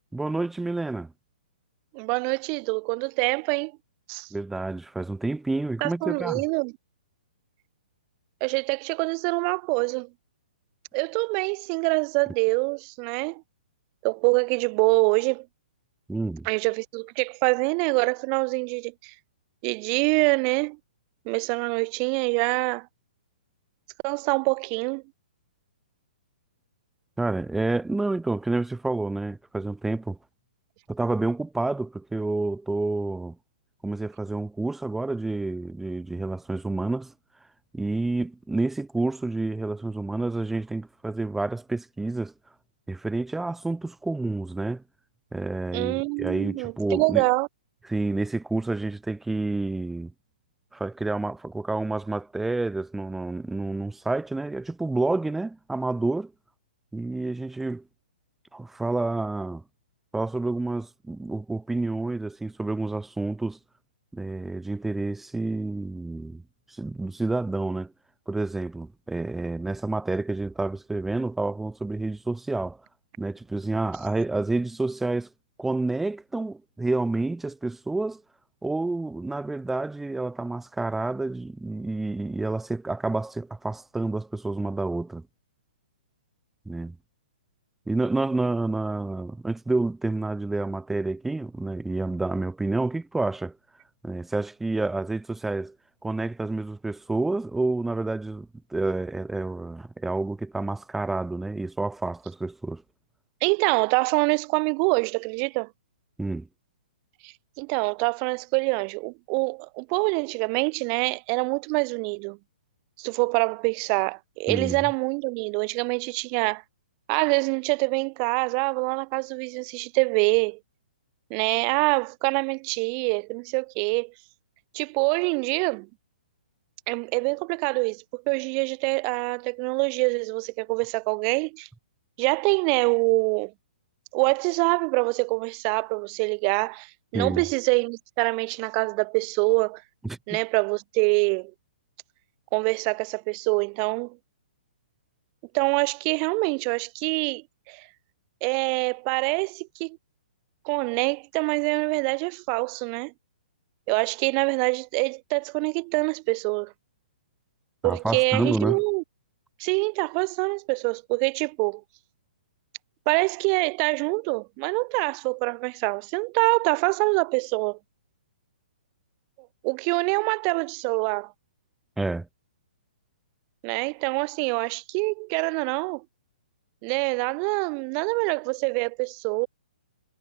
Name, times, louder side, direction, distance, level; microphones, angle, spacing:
voice 1, 0.1-1.1 4.3-6.4 16.1-16.5 27.2-30.2 30.9-33.4 33.8-37.1 37.7-42.3 42.9-44.8 45.3-47.3 47.9-50.1 50.7-56.3 56.9-57.8 58.5-59.6 60.1-63.6 64.1-66.4 66.7-67.9 68.3-72.8 73.2-75.3 75.6-78.2 78.6-85.3 86.7-87.0 87.9-93.5 94.0-95.7 96.0-102.8 106.2-106.5 114.5-114.9 137.1-137.4 140.0-140.4 157.8-158.8 172.0-172.3, right 2 dB, 5° right, 1.3 m, -29 dB
voice 2, 1.9-3.7 4.1-4.3 5.8-6.7 8.4-10.1 10.9-13.4 14.0-15.4 16.4-19.1 19.6-20.8 21.2-22.9 24.0-25.0 45.7-47.5 103.4-105.7 107.2-112.4 113.0-116.6 117.1-120.6 121.3-124.1 124.7-125.9 126.9-131.7 132.2-133.5 134.1-139.8 140.3-141.5 142.5-144.2 145.5-147.8 148.4-150.0 150.6-153.1 153.9-156.7 157.8-159.0 159.6-161.8 163.0-167.8 169.6-171.3 173.6-176.0 176.8-179.5, right 40 dB or more, 30° right, 1.4 m, -25 dB
figure-of-eight pair, 120°, 5 cm